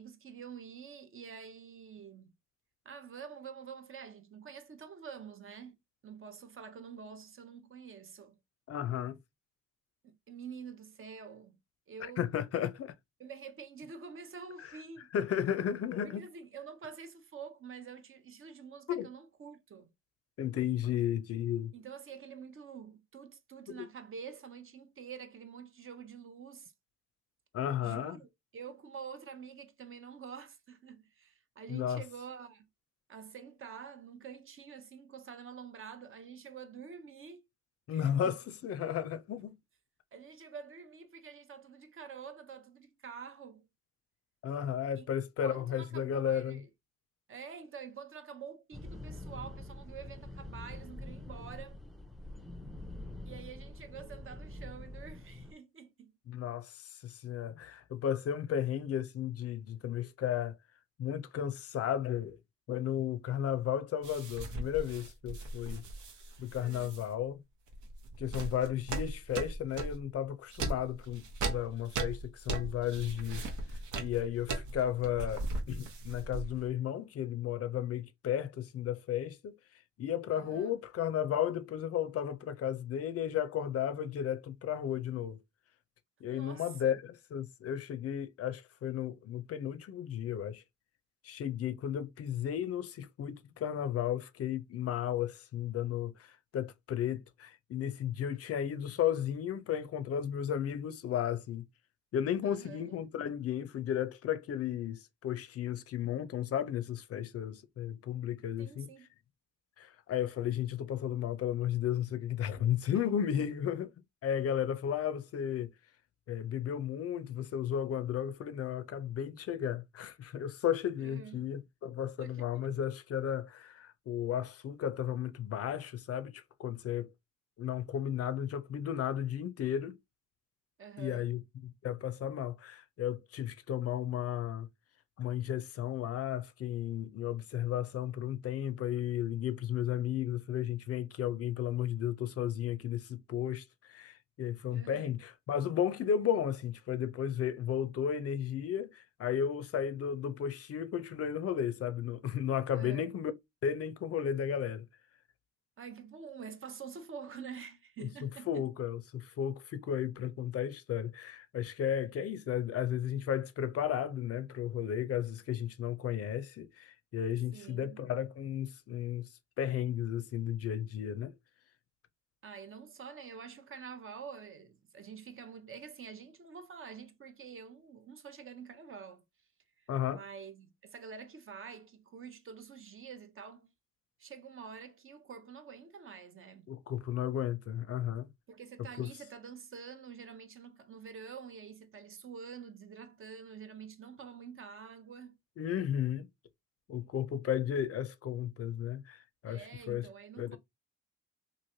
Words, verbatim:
amigos queriam ir, e aí, ah, vamos, vamos, vamos. Eu falei, ah, gente, não conheço, então vamos, né? Não posso falar que eu não gosto se eu não conheço. Aham. Menino do céu, eu, eu me arrependi do começo ao fim. Porque assim, eu não passei sufoco, mas é o ti- estilo de música que eu não curto. Entendi, entendi. Então, assim, aquele muito tuts-tuts na cabeça a noite inteira, aquele monte de jogo de luz. Aham. Juro, eu com uma outra amiga que também não gosta, a gente chegou Nossa. a, a sentar num cantinho, assim, encostado no alombrado, a gente chegou a dormir. Nossa Senhora. A gente chegou a dormir porque a gente tava tudo de carona, tava tudo de carro. Aham, é para esperar o Enquanto não resto da acabou a galera. energia. É, então, enquanto não acabou o pique do pessoal, o pessoal não viu o evento acabar, eles não queriam ir embora. E aí a gente chegou a sentar no chão e dormir. Nossa Senhora. Eu passei um perrengue assim de, de também ficar muito cansado. Foi no Carnaval de Salvador, primeira vez que eu fui do Carnaval, porque são vários dias de festa, né? E eu não estava acostumado para uma festa que são vários dias. E aí eu ficava na casa do meu irmão, que ele morava meio que perto assim da festa, ia pra Aham. rua pro carnaval e depois eu voltava pra casa dele e já acordava direto pra rua de novo. E aí numa Nossa. dessas eu cheguei, acho que foi no, no penúltimo dia, eu acho. Cheguei, quando eu pisei no circuito do carnaval, eu fiquei mal, assim, dando teto preto. E nesse dia eu tinha ido sozinho para encontrar os meus amigos lá, assim. Eu nem consegui Aham. encontrar ninguém, fui direto para aqueles postinhos que montam, sabe, nessas festas eh, públicas, Sim, assim. sim. Aí eu falei, gente, eu tô passando mal, pelo amor de Deus, não sei o que que tá acontecendo comigo. Aí a galera falou, ah, você é, bebeu muito, você usou alguma droga? Eu falei, não, eu acabei de chegar. Eu só cheguei É. aqui, tô passando mal, Porque. mas acho que era o açúcar tava muito baixo, sabe? Tipo, quando você não come nada, não tinha comido nada o dia inteiro, e Aham. aí eu comecei a passar mal. Eu tive que tomar uma, uma injeção lá, fiquei em, em observação por um tempo, aí liguei para os meus amigos, eu falei, gente, vem aqui alguém, pelo amor de Deus, eu tô sozinho aqui nesse posto. E aí foi um Aham. perrengue. Mas o bom é que deu bom, assim, tipo, aí depois veio- voltou a energia, aí eu saí do, do postinho e continuei no rolê, sabe? Não, não acabei nem Aham. com o meu rolê, nem com o rolê da galera. Ai, que bom, mas passou o sufoco, né? O sufoco, é, o sufoco ficou aí para contar a história. Acho que é, que é isso, né? Às vezes a gente vai despreparado, né, para o rolê, às vezes que a gente não conhece, e aí a gente se Sim. depara com uns, uns perrengues, assim, do dia a dia, né? Ah, e não só, né? Eu acho que o carnaval, é, a gente fica muito. É que assim, a gente não vou falar, a gente, porque eu não, não sou chegada em carnaval. Aham. Mas essa galera que vai, que curte todos os dias e tal, chega uma hora que o corpo não aguenta mais, né? O corpo não aguenta. Aham. Porque você Eu tá ali, você tá dançando, geralmente no, ca- no verão, e aí você tá ali suando, desidratando, geralmente não toma muita água. Uhum. O corpo pede as contas, né? Acho que É, foi a então aí não. co- experiência.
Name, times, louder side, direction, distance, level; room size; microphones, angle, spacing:
voice 1, 0.0-2.3 2.8-5.8 6.0-8.4 10.0-11.6 11.9-12.4 13.2-15.1 16.0-19.9 21.7-26.7 27.8-28.3 28.5-32.7 33.1-37.4 37.9-38.3 40.1-43.7 45.0-45.1 45.4-46.7 47.3-51.8 53.3-56.1 66.5-67.0 80.3-80.8 86.2-86.9 102.4-102.9 108.6-109.1 112.9-113.0 121.0-121.5 122.2-122.7 130.8-131.3 144.7-145.1 152.7-153.1 155.8-158.7 167.5-168.0 172.4-179.2 180.1-183.7 184.2-186.7 188.5-195.4 199.5-200.6, right 6 dB, 45° right, 0.7 m, -47 dB
voice 2, 8.7-9.2 12.2-12.9 14.6-14.7 15.1-16.3 18.9-19.1 20.4-21.7 23.7-23.9 27.5-28.2 31.7-32.0 37.9-39.6 44.4-46.6 56.3-60.6 61.0-62.4 62.7-65.8 66.4-67.4 68.2-73.5 74.0-79.6 80.0-85.4 86.2-90.6 91.2-101.6 102.1-108.9 109.8-113.9 114.2-115.7 116.3-127.1 127.6-129.9 131.0-134.7 135.2-153.3 153.6-154.8 158.0-169.3 169.6-171.3 179.9-180.2 186.7-188.3 189.0-189.1 195.6-196.3 196.9-200.1 200.4-200.6, left 9 dB, 50° left, 0.5 m, -34 dB
sound 1, 48.7-55.5, left 2 dB, ahead, 0.5 m, -45 dB
sound 2, 64.0-67.0 67.7-70.0 70.5-76.7, right 2 dB, 75° right, 1.0 m, -38 dB
3.0 x 2.6 x 2.6 m
cardioid pair, 90°, 30 cm